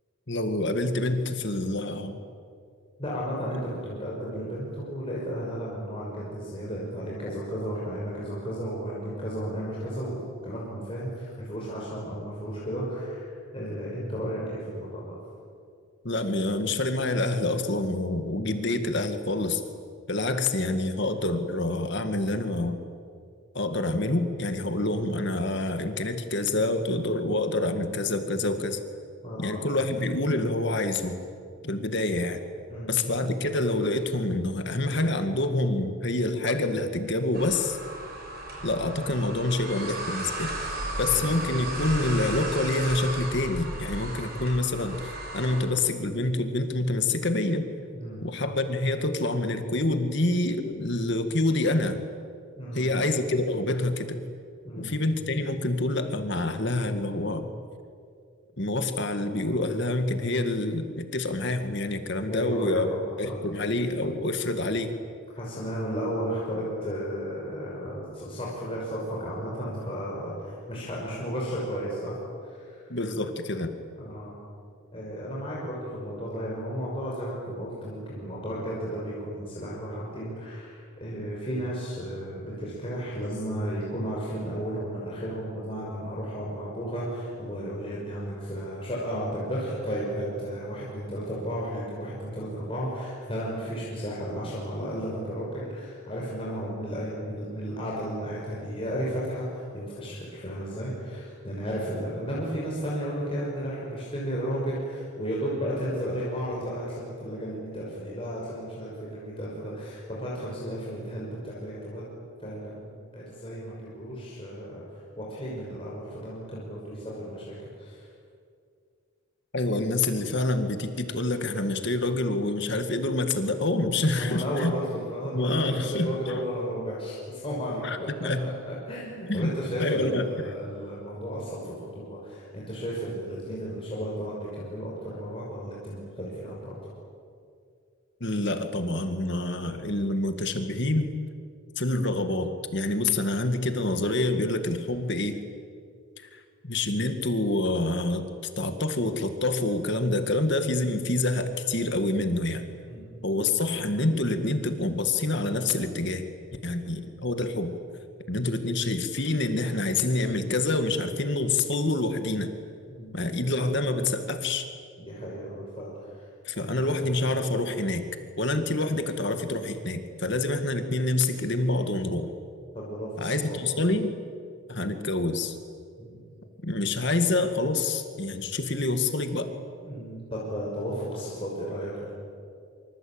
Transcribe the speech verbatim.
لو قابلت بنت في ال لا عامة انت كنت بتقدم للبنت ولقيتها هذا الموضوع عن جد ازاي، انت عليك كذا وكذا واحنا علينا كذا وكذا وهنجيب كذا وهنعمل كذا وكلامهم فاهم، ما فيهوش عشم او ما فيهوش كده. اه انت رأيك ايه في الموضوع ده؟ لا، م- مش فارق معايا الأهل أصلا وجدية الأهل خالص. بالعكس، يعني هقدر أعمل اللي أنا أقدر أعمله. يعني هقول لهم أنا إمكانياتي كذا وتقدر وأقدر أعمل كذا وكذا وكذا. يعني اه كل واحد بيقول اللي هو عايزه في البداية يعني. مم. بس بعد كده لو لقيتهم إنه أهم حاجة عندهم هي الحاجة اللي هتتجاب وبس، لا أعتقد الموضوع مش هيبقى مريح بالنسبة لي. بس ممكن يكون العلاقة ليها شكل تاني. يعني ممكن أكون مثلا أنا متمسك بالبنت والبنت متمسكة بيا، مم. وحابة إن هي تطلع من القيود دي لقيودي أنا. مم. هي عايزة كده، رغبتها كده. مم. وفي بنت تاني ممكن تقول لأ مع أهلها، اللي هو موافقة على اللي بيقولوا أهلها، يمكن هي اللي متفقة معاهم يعني الكلام ده ايوه صح. ويحكم عليه أو يفرض عليه. حاسس ان انا من الاول اخترت آه، صف غير صفك عامة، فمش مش مبشر كويس صح؟ بالظبط كده. اه آه، انا معاك برضو في الموضوع ده، يعني هو موضوع زي ما انت ما قلت، ممكن الموضوع الجد ده بيكون سلاح ذو حدين. آه، في ناس آه، بترتاح لما يكونوا عارفين اولهم من اخرهم، بمعنى انا اروح اقعد مع ابوها ابوها يقول لي يا ابني عندك شقه وعندك دخل، طيب هات آه، واحد اتنين تلاته اربعه واحد اتنين واحد اتنين تلاته اربعه. فانا مفيش مساحه عشان على الاقل انا كراجل عارف ان انا هقوم من الأي- من من القعده اللي انا قاعدها دي يا اي فاتحه يا مفشكل، فاهم ازاي؟ يعني عارف ان انما في ناس تانية يقول لك يا ابني رايح بشتري راجل، ويا دوب بقى تنزل اي معرض، لا هات لك الثلاجه اللي ب مية الف دي، لا هات لك مش عارف ايه اللي ب مية الف ده، طب هات خمسين الف نديها للبنت اعملي، طب هات فاهم ازاي؟ ما بيبقوش آه، واضحين من الاول، فده ممكن برضه يسبب مشاكل. ايوه، الناس اللي فعلا بتيجي تقول لك احنا بنشتري راجل ومش عارف ايه، دول ما تصدقهمش. هم الاول برضه اه اللي بيقول لك ما- اشتري راجل هو ما وجعش بس هو عنده. طب انت شايف ال- ايوه. ال- الموضوع اصلا في الخطوبه، انت شايف ان الاثنين اللي شبه بعض بيكملوا اكتر مع بعض ولا الاثنين مختلفين عن بعض؟ لا طبعا، المتشابهين في الرغبات. يعني بص، انا عندي كده نظريه بيقول لك الحب ايه؟ مش ان انتوا آه، تتعاطفوا وتلطفوا والكلام ده. الكلام ده في زي- في زهق كتير قوي منه يعني. مم. هو الصح ان انتوا الاتنين تبقوا باصين على نفس الاتجاه. يعني هو ده الحب، ان انتوا الاتنين شايفين ان احنا عايزين نعمل كذا ومش عارفين نوصل له لوحدينا. مم. ما ايد لوحدها ما بتسقفش. دي حقيقة بالفعل. فانا لوحدي مش هعرف اروح هناك، ولا انت لوحدك هتعرفي تروحي هناك. فلازم احنا الاتنين نمسك ايدين بعض ونروح. طب ولو في عايزة الصحاب؟ توصلي، هنتجوز. مش عايزة، خلاص يعني شوفي اللي يوصلك بقى. مم. طب توافق الصفات ايه رأيك؟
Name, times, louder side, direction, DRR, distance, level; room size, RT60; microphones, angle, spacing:
voice 1, 0.3-2.2 16.0-19.6 20.1-22.8 23.5-28.8 29.4-31.2 31.6-32.4 32.9-37.8 38.6-40.7 41.0-47.6 48.2-52.0 52.7-54.2 54.8-57.5 58.6-62.9 63.2-64.9 72.9-73.7 119.5-124.7 125.3-126.4 127.8-128.5 129.3-129.5 129.8-130.3 138.2-141.1 141.8-145.4 146.2-148.3 148.6-152.6 153.2-156.3 156.6-157.7 158.3-162.5 163.1-164.7 166.5-168.0 168.4-172.3 173.2-174.2 174.7-175.6 176.6-179.5, left 2 dB, 55° left, 7 dB, 2.0 m, -27 dB
voice 2, 3.0-15.0 18.4-18.7 29.2-29.6 32.7-33.2 41.0-41.3 47.9-48.2 52.6-52.9 54.6-55.0 62.2-63.3 65.4-72.1 72.4-72.9 74.0-74.3 74.9-112.0 112.4-118.1 124.0-128.3 128.7-136.7 152.8-153.3 158.3-158.6 162.9-163.2 165.0-166.2 166.5-167.0 168.5-168.8 172.7-173.6 176.0-176.3 179.9-182.1, equal, 25° left, -5 dB, 6.0 m, -34 dB
sound 1, 37.3-45.6, right 1 dB, 45° right, 6.7 m, -35 dB
27.0 x 25.0 x 8.9 m, 2.3 s
head